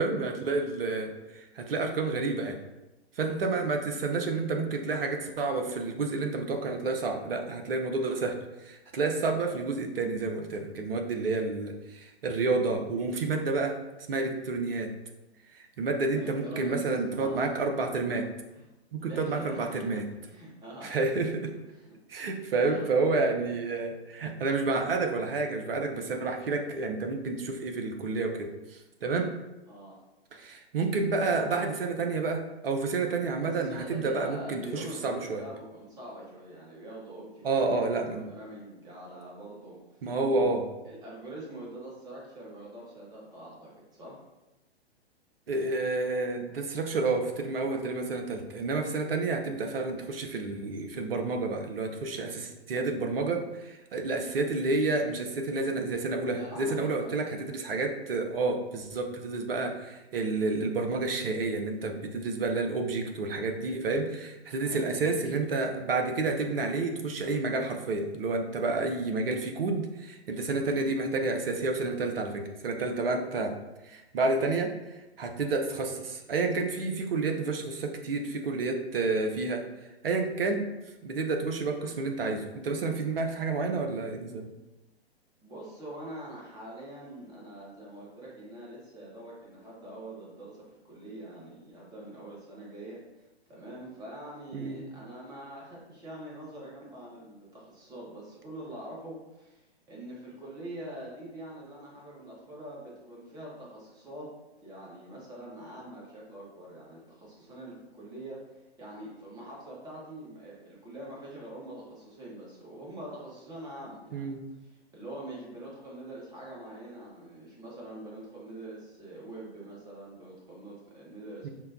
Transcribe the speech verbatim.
هتلاقي ال- هتلاقي ارقام غريبه يعني. فانت ما, ما تستناش ان انت ممكن تلاقي حاجات صعبه في الجزء اللي انت متوقع هتلاقيه صعب، لا هتلاقي الموضوع ده سهل. هتلاقي الصعب بقى في الجزء التاني زي ما قلت لك، المواد اللي هي ال- الرياضه. وفي ماده بقى اسمها الكترونيات. الماده دي انت ممكن مثلا تقعد معاك اربع ترمات، ممكن تقعد معاك اربع ترمات. اه. فاهم؟ فهو يعني آه، انا مش بعقدك ولا حاجه، مش بعقدك، بس انا بحكي لك يعني انت ممكن تشوف ايه في الكليه وكده. تمام. اه. ممكن بقى بعد سنه تانية بقى او في سنه تانية عامه السنة هتبدا بقى التانية ممكن تخش في الصعب اليونتس شويه. بتاعته كانت صعبة شوية، يعني رياضة اه اه اوبجكت لا. بروجرامينج على برضه ما هو اه الالجوريزم وداتا ستراكشر بياخدوها في سنة تالتة اعتقد، صح؟ آه، ده ستراكشر اه في ترم اول تقريبا سنه تالتة، انما في سنه تانية هتبدا فعلا تخش في ال- في البرمجه بقى، اللي هو تخش اساسيات البرمجه. الاساسيات اللي هي مش اساسيات اللي هي زي زي سنه اولى، زي سنه اولى قلت لك هتدرس حاجات اه بالظبط، بتدرس بقى ال- ال- البرمجه الشيئيه اللي انت بتدرس بقى اللي هي الاوبجكت والحاجات دي، فاهم؟ هتدرس الاساس اللي انت بعد كده هتبني عليه تخش اي مجال حرفيا، اللي هو انت بقى اي مجال فيه كود. انت سنه تانية دي محتاجه اساسيه، وسنه تالتة على فكره سنه تالتة بقى انت بعد تانية هتبدأ تتخصص. ايا كان في في كليات ما فيهاش تخصصات كتير، في كليات آه، فيها. ايا كان بتبدأ تخش بقى القسم اللي انت عايزه. انت مثلا في دماغك في حاجة معينة ولا ايه بالظبط؟ بص، هو انا انا حاليا انا زي ما قلت لك ان انا لسه يا دوبك ان هبدا اول الدراسه في الكليه، يعني هبدا من اول السنه الجايه. تمام. فيعني مم. انا ما خدتش يعني نظره جامده عن التخصصات، بس كل اللي اعرفه ان في الكليه دي, دي يعني اللي انا حابب ان ادخلها بتكون فيها التخصصات يعني مثلا عامه بشكل اكبر. يعني التخصصين اللي في الكليه، يعني في المحافظه بتاعتي م- الكليه ما فيهاش غير هم تخصصين بس، وهم تخصصين عام يعني. مم. اللي هو مش بندخل ندرس حاجه معينه، يعني مش مثلا بندخل ندرس ويب، مثلا بندخل ندخ- ندرس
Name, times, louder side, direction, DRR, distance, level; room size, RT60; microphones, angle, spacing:
voice 1, 0.0-2.6 3.2-13.7 14.1-14.9 15.5-18.3 18.9-20.0 20.8-21.5 22.1-29.3 30.3-35.4 37.4-38.3 40.0-40.6 45.5-73.5 73.8-74.7 75.2-79.7 80.0-80.6 81.0-84.5 94.5-94.8 114.1-114.4 121.4-121.5, right 3 dB, 60° right, 4 dB, 0.7 m, -30 dB
voice 2, 16.1-17.5 18.5-18.6 19.0-19.8 20.3-21.0 21.7-21.9 22.2-22.9 29.7-30.0 33.4-40.0 40.3-40.5 40.8-44.2 56.3-57.1 64.6-64.9 85.4-93.0 93.5-104.3 104.6-114.3 114.6-121.5, right 1 dB, 10° right, -5 dB, 0.9 m, -44 dB
5.6 x 2.1 x 2.4 m, 1.0 s
figure-of-eight pair, 115°, 32 cm